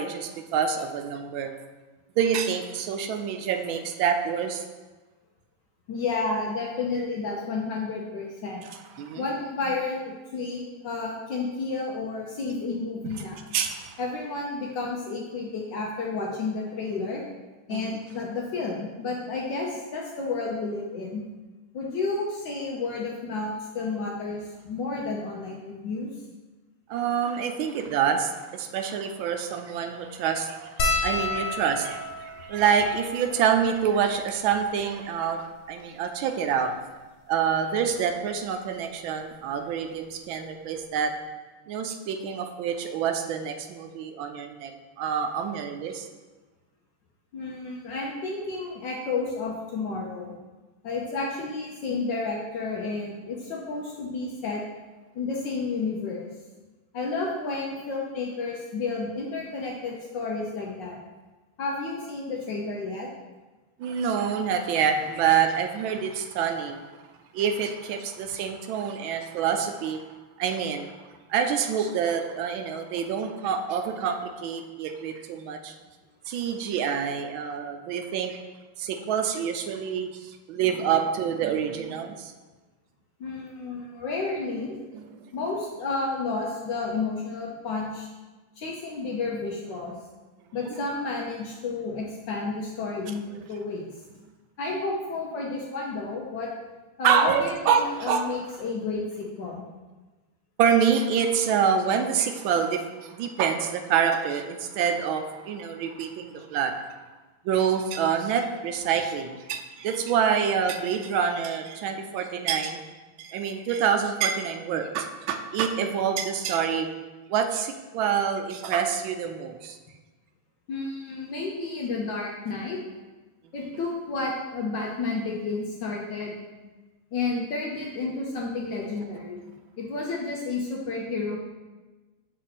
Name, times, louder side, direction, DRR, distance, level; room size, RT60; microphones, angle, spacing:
voice 1, 0.0-1.5 2.2-4.6 9.0-9.2 13.5-13.9 17.7-18.0 26.9-35.4 35.7-36.7 37.3-41.1 41.7-46.1 63.8-66.8 67.3-70.0 70.4-70.9 71.3-75.7 76.3-78.4 78.8-82.3 84.9-85.0 90.6-90.7 97.0-98.2 100.6-106.8 107.4-112.8 113.2-116.9 117.3-119.8, right 7 dB, 75° right, 6 dB, 1.3 m, -26 dB
voice 2, 5.9-8.6 9.2-13.5 14.0-17.2 17.7-21.2 21.7-26.1 47.3-50.3 50.8-54.6 55.1-56.3 56.9-61.0 61.6-63.1 83.2-84.8 85.3-88.1 88.6-89.9 90.5-93.9 94.6-96.5 97.0-99.6 120.7-122.8 123.5-126.4 127.1-129.5 129.8-131.4, left 3 dB, 65° left, -1 dB, 1.3 m, -31 dB
sound 1, 30.8-35.4 36.1-36.2 36.4-36.6 37.9-38.1 39.6-39.7 39.9-40.1, left 3 dB, 90° left, 0.7 m, -32 dB
6.4 x 4.3 x 4.0 m, 1.2 s
omnidirectional pair, 2.4 m